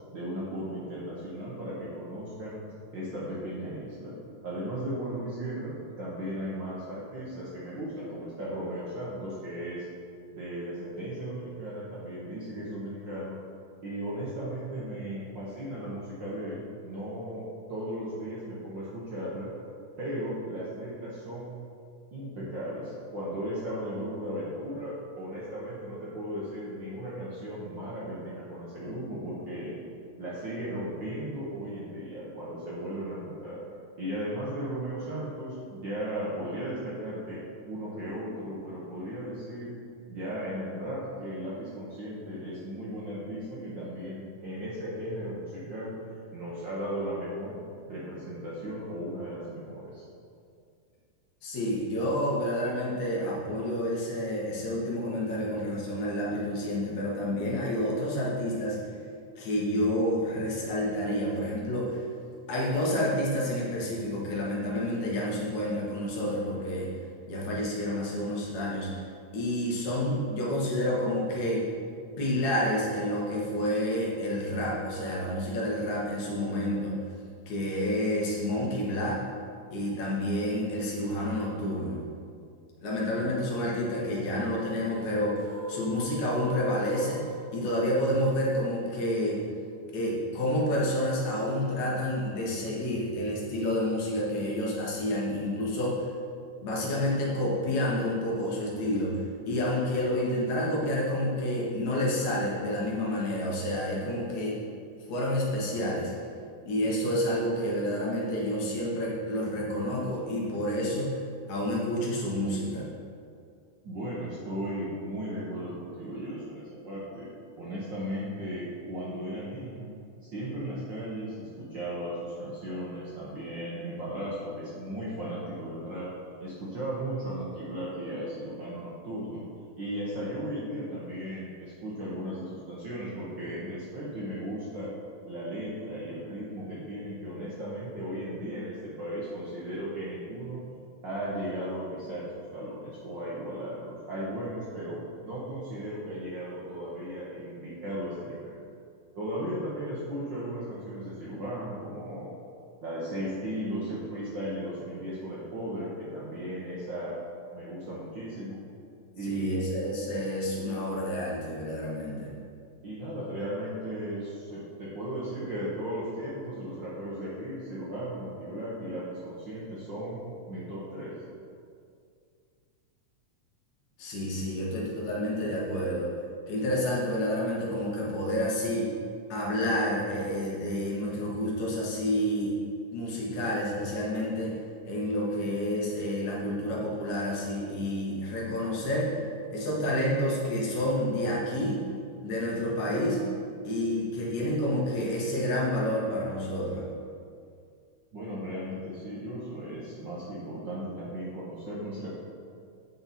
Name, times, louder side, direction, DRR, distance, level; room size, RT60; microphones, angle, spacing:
voice 1, 0.1-2.6 2.9-4.1 4.4-9.8 10.3-13.4 13.8-19.5 20.0-21.5 22.1-29.7 30.2-33.6 34.0-37.4 37.6-39.7 40.1-45.9 46.3-47.5 47.9-50.0 113.8-117.3 117.6-119.9 120.3-126.1 126.4-129.4 129.8-134.9 135.2-140.6 141.0-148.6 149.1-152.3 152.8-157.1 157.5-158.6 159.1-159.6 162.8-170.2 170.5-171.2 198.1-202.2, equal, 55° right, -7 dB, 1.3 m, -36 dB
voice 2, 51.4-58.8 59.4-62.0 62.5-66.9 67.3-68.9 69.3-71.7 72.2-77.0 77.5-79.2 79.7-82.0 82.8-87.3 87.5-89.4 89.9-96.1 96.6-104.6 105.1-106.1 106.6-111.2 111.5-112.9 159.3-162.3 174.0-176.1 176.5-178.9 179.3-182.5 182.9-184.6 184.8-189.2 189.5-191.8 192.2-193.2 193.6-196.9, left 1 dB, 75° left, -4 dB, 2.8 m, -29 dB
sound 1, 84.2-90.2, right 2 dB, 80° right, 2.7 m, -45 dB
8.1 x 5.5 x 4.2 m, 2.3 s
omnidirectional pair, 3.4 m